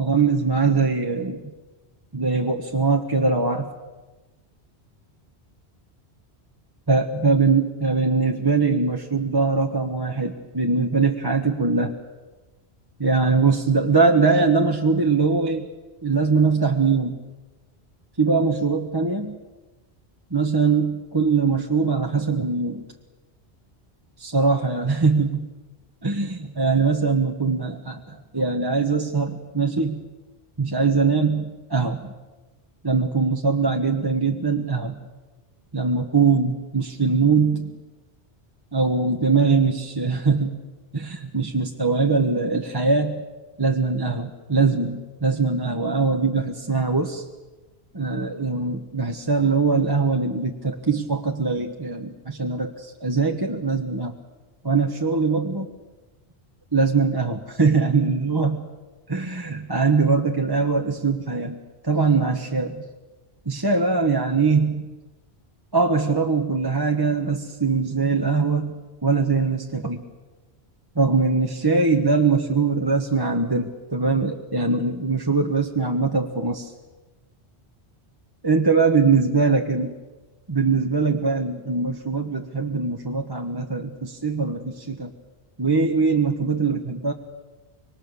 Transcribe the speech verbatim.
أغمز معاه زي زي بقسماط كده لو عارف. ف- فبن- فبالنسبة لي المشروب ده رقم واحد بالنسبة لي في حياتي كلها. يعني بص، ده ده ده, ده مشروبي اللي هو إيه اللي لازم أفتح بيه. في بقى مشروبات تانية، مثلا كل مشروب على حسب المود الصراحة يعني. يعني مثلا ما كنا يعني عايز أسهر ماشي، مش عايز أنام أهو. لما أكون مصدع جدا جدا أهو. لما أكون مش في المود أو دماغي مش مش مستوعبة ال- الحياة، لازم قهوة، لازم لازم قهوة. قهوة دي بحسها بص، آه، يعني بحسها اللي هو القهوة لل- للتركيز فقط لا غير. يعني عشان أركز أذاكر لازم قهوة، وأنا في شغلي برضه لازم قهوة. يعني اللي هو عندي برضك القهوة أسلوب حياة. طبعا مع الشاي. الشاي بقى يعني إيه؟ آه بشربه كل حاجة، بس مش زي القهوة ولا زي النسكافيه. رغم إن الشاي ده المشروب الرسمي عندنا، تمام؟ يعني المشروب الرسمي عامة في مصر. أنت بقى بالنسبة لك كده، بالنسبة لك بقى المشروبات، بتحب المشروبات عامة في الصيف ولا في الشتاء؟ وإيه وإيه المشروبات اللي بتحبها؟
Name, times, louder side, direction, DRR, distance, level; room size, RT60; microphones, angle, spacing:
voice 1, 0.0-1.4 2.1-3.7 6.9-11.9 13.0-15.7 16.0-17.2 18.2-19.4 20.3-22.8 24.2-25.5 26.0-30.0 30.6-32.1 32.8-34.9 35.7-37.8 38.7-40.6 40.9-43.2 43.6-47.2 47.9-54.1 54.6-55.7 56.7-58.6 59.1-61.6 61.8-62.8 63.5-64.9 65.7-68.8 69.0-70.0 70.9-76.7 78.4-79.9 80.5-85.1 85.6-87.1, right 4 dB, 20° right, 3 dB, 1.2 m, -22 dB
25.5 x 23.5 x 7.0 m, 1.2 s
omnidirectional pair, 1.1 m